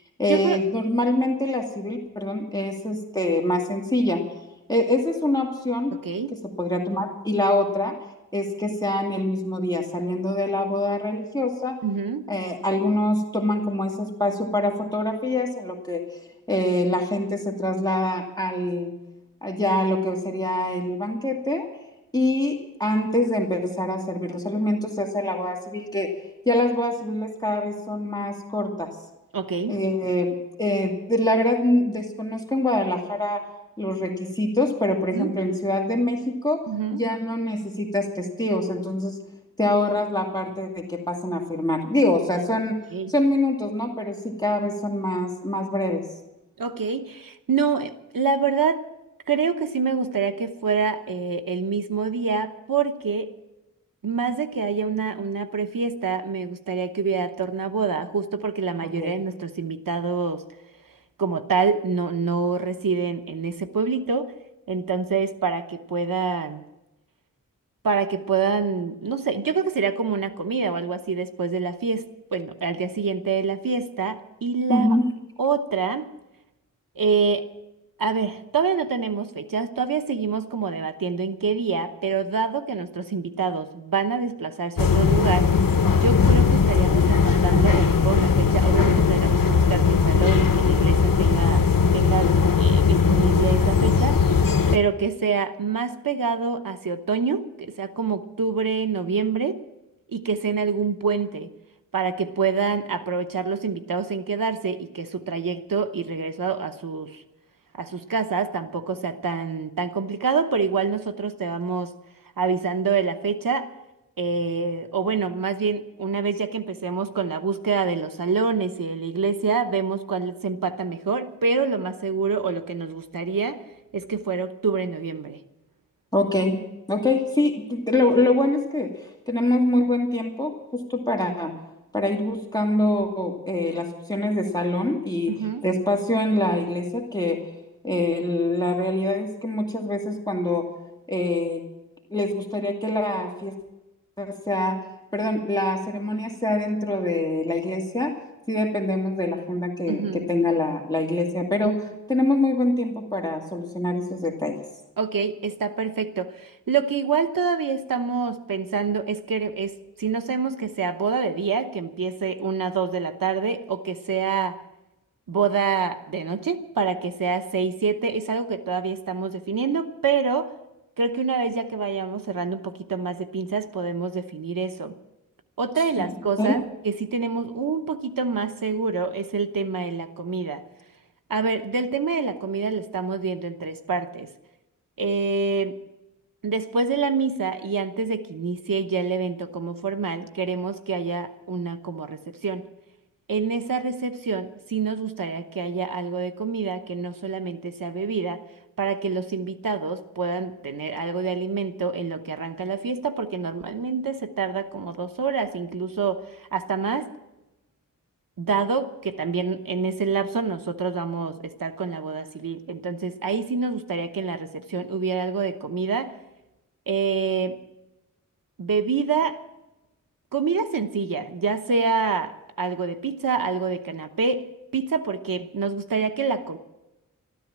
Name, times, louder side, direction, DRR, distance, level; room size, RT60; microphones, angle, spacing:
voice 1, 0.2-4.2 4.7-5.9 6.6-7.9 8.3-11.8 12.3-16.0 16.5-18.9 19.4-21.7 22.1-26.1 26.5-28.9 29.7-33.4 33.8-36.6 36.9-39.2 39.6-42.8 43.1-46.0 58.8-59.2 74.7-75.0 126.1-126.6 126.9-128.9 129.3-131.5 131.9-135.3 135.6-137.4 137.8-140.6 141.1-141.6 142.1-143.5 144.2-144.8 145.1-148.1 148.5-151.7 152.1-154.5 176.0-176.1 176.4-176.6, left 1 dB, 10° left, 1 dB, 2.4 m, -24 dB
voice 2, 11.8-12.3 29.3-29.8 35.1-35.3 36.7-37.0 42.3-42.6 42.9-43.1 46.6-48.8 49.3-53.3 54.0-60.4 61.2-64.3 64.7-66.6 67.8-75.0 75.4-76.1 77.0-77.4 78.0-85.5 86.0-92.3 92.6-94.2 94.7-99.6 100.1-101.5 101.9-107.2 107.8-111.9 112.4-113.7 114.2-123.6 123.9-125.4 135.3-135.6 149.9-150.3 155.0-164.6 165.3-170.5 171.0-174.9 175.6-180.6 181.3-184.3 185.0-185.8 186.4-192.6 193.3-198.4 198.8-206.2 206.5-207.1 208.4-216.1 216.9-217.6 218.6-219.4 220.3-224.4 224.7-226.6, right 5 dB, 90° right, 8 dB, 1.0 m, -26 dB
sound 1, 84.8-94.8, left 5 dB, 85° left, 0.9 m, -19 dB
14.0 x 12.5 x 7.5 m, 0.95 s
wide cardioid pair, 55°, 33 cm